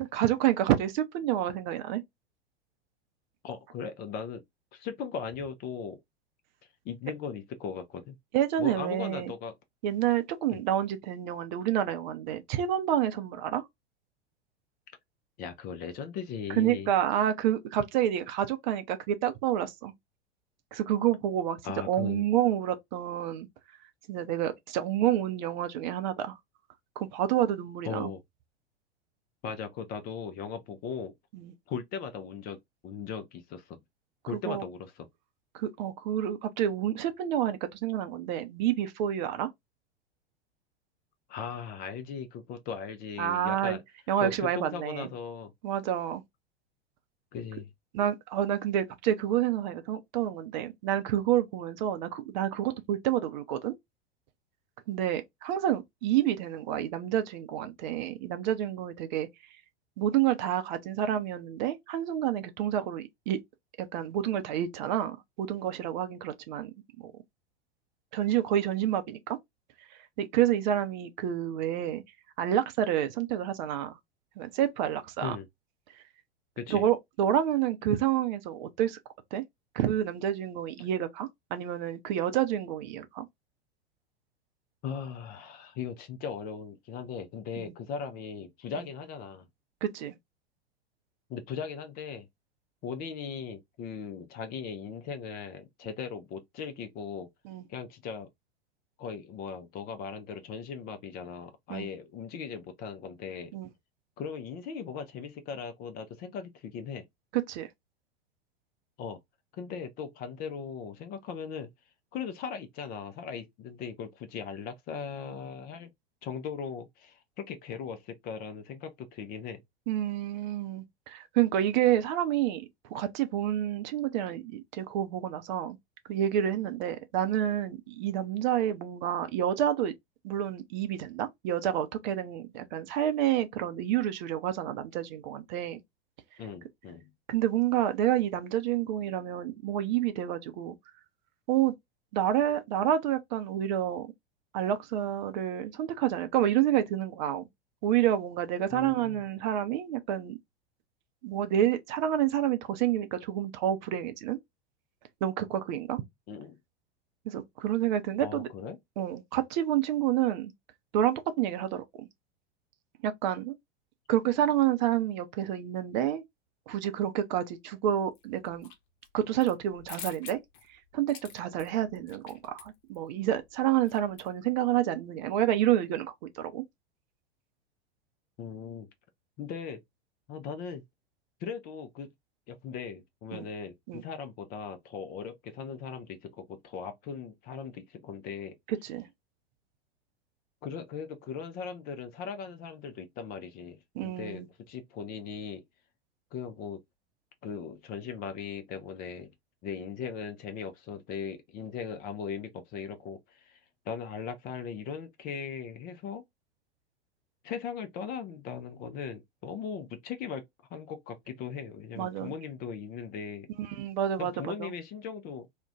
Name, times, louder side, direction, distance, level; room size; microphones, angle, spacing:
voice 1, 0.0-2.0 8.3-9.3 9.8-13.6 16.6-19.9 20.7-21.6 21.9-23.5 24.1-26.4 27.0-28.1 31.3-31.5 34.3-34.6 35.5-39.5 43.2-43.8 44.1-45.1 45.6-46.2 47.9-53.7 54.9-59.3 60.0-63.4 63.8-66.7 67.0-67.1 68.1-69.4 70.2-72.0 72.4-74.0 74.4-75.4 76.7-79.0 79.3-79.4 79.7-83.3 87.6-87.7 89.8-90.1 97.5-97.6 101.7-101.9 103.5-103.7 107.3-107.7 119.9-125.8 126.1-129.9 130.2-135.8 137.3-140.7 141.5-141.7 142.1-144.1 144.5-147.4 147.8-150.4 151.2-154.4 155.2-156.0 157.3-158.5 159.0-160.5 160.9-162.1 163.0-163.5 164.1-166.2 166.7-168.7 169.1-170.4 170.9-176.6 183.3-183.5 183.9-184.0 188.7-189.1 194.0-194.5 212.0-212.3 213.7-214.7, right 11 dB, 45° right, 0.5 m, -29 dB
voice 2, 3.4-4.4 4.7-6.0 6.8-8.1 8.6-9.5 10.5-10.6 15.4-16.9 21.6-22.2 27.8-28.2 29.4-31.1 31.7-33.8 34.3-35.1 41.3-43.8 44.2-45.5 47.3-47.7 75.2-75.5 76.6-76.8 80.8-80.9 84.8-89.5 91.3-92.3 92.8-97.3 97.7-98.3 99.0-103.5 104.2-107.1 109.0-109.2 109.6-111.7 112.1-115.9 116.2-119.6 136.4-137.1 148.7-149.2 156.3-156.6 158.2-158.8 178.4-178.9 179.4-179.8 180.3-180.8 181.4-182.1 182.5-188.5 190.6-195.6 196.3-196.8 197.4-199.3 199.6-203.6 203.9-206.2 207.4-210.5 210.7-213.5 214.2-215.5, left 6 dB, 30° left, 0.5 m, -38 dB
sound 1, 168.2-168.8 169.0-174.6, left 8 dB, 50° left, 0.8 m, -47 dB
2.4 x 2.2 x 3.6 m
figure-of-eight pair, 90°, 32 cm